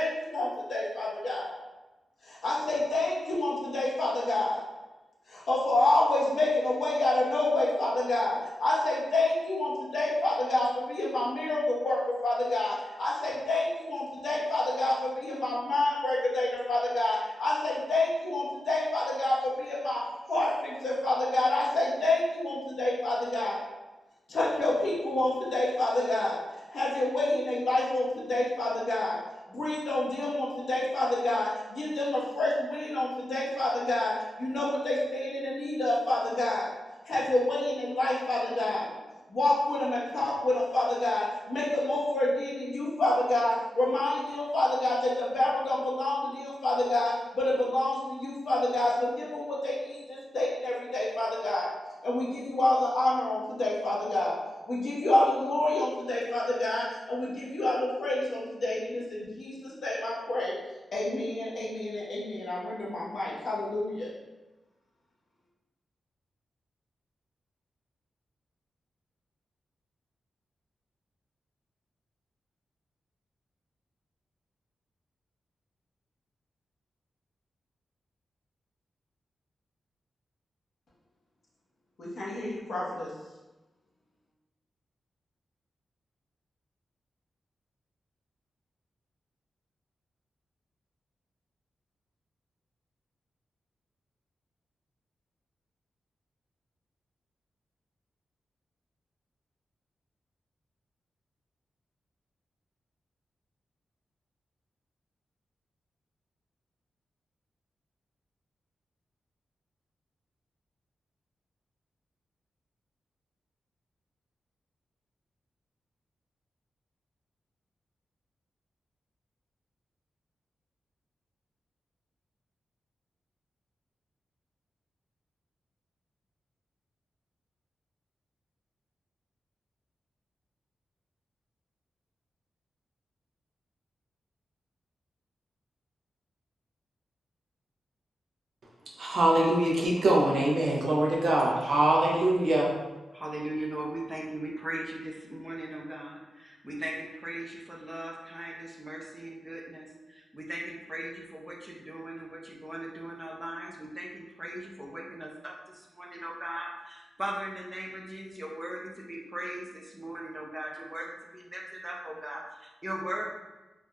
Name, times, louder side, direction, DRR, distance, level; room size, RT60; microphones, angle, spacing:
voice 1, 0.0-1.5 2.2-4.6 5.3-20.0 20.3-23.6 24.3-29.2 29.5-36.7 37.0-38.9 39.3-51.7 52.0-54.4 54.7-60.6 60.9-64.1 82.0-83.1, left 2 dB, 70° left, -6 dB, 0.9 m, -28 dB
voice 2, 139.0-142.7, right 1 dB, 70° right, -3 dB, 0.6 m, -24 dB
voice 3, 143.1-163.2, right 1 dB, 10° right, -1 dB, 0.6 m, -39 dB
3.3 x 2.5 x 2.2 m, 1.1 s
cardioid pair, 75°, 0 cm